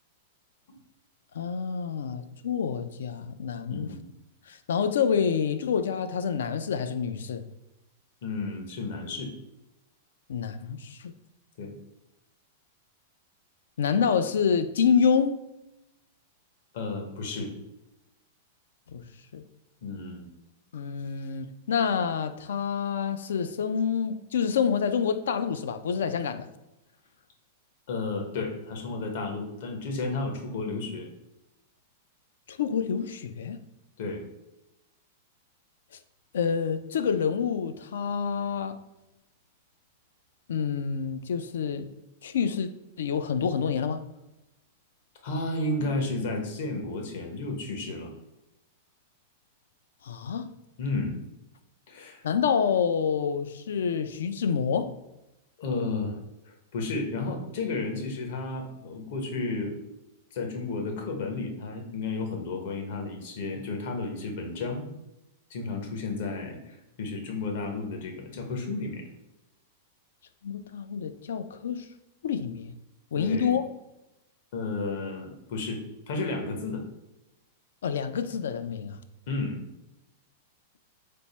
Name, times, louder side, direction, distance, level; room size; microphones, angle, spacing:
voice 1, 1.3-3.9 4.5-7.4 10.3-11.1 13.8-15.4 18.9-19.0 19.3-19.4 20.7-26.5 32.5-33.6 36.3-38.8 40.5-41.9 42.2-42.7 43.0-44.0 50.0-50.5 52.2-54.9 70.4-71.9 72.2-72.7 73.1-73.7 77.8-79.0, left 7 dB, 85° left, 0.3 m, -27 dB
voice 2, 3.7-4.0 8.2-9.3 11.6-11.8 16.7-17.5 19.8-20.3 27.9-31.1 34.0-34.2 45.2-48.1 50.8-51.2 51.9-52.2 55.6-56.2 56.5-59.8 60.3-64.9 65.5-69.0 73.1-73.5 74.5-76.8 79.3-79.7, left 3 dB, 65° left, 0.8 m, -32 dB
3.3 x 2.0 x 4.1 m
hypercardioid pair, 135°, 0 cm